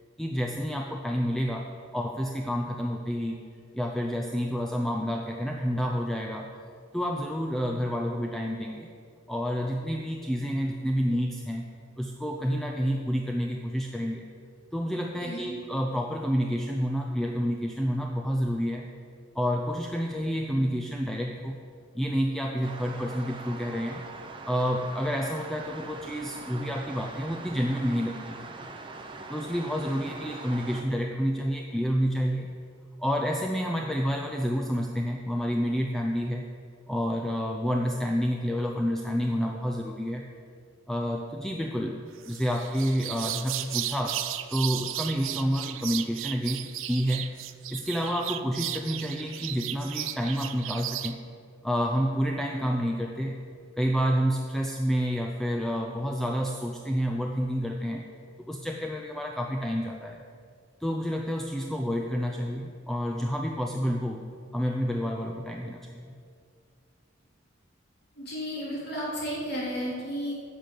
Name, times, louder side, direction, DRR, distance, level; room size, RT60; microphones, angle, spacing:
voice 1, 0.2-3.4 3.7-6.5 6.9-8.9 9.3-11.6 12.0-14.3 14.7-18.9 19.3-21.6 21.9-24.0 24.5-28.4 29.3-32.5 33.0-36.5 36.9-40.3 40.9-42.0 42.3-44.2 44.5-47.3 47.7-51.2 51.6-53.4 53.8-58.1 58.5-60.2 60.8-64.2 64.5-66.2, equal, ahead, 1 dB, 0.5 m, -29 dB
voice 2, 15.2-15.5 68.2-70.3, equal, 55° left, -5 dB, 3.3 m, -33 dB
sound 1, 22.6-30.8, right 3 dB, 25° right, 0.8 m, -42 dB
sound 2, 42.2-51.1, right 13 dB, 80° right, 0.5 m, -35 dB
10.5 x 6.7 x 7.6 m, 2.2 s
head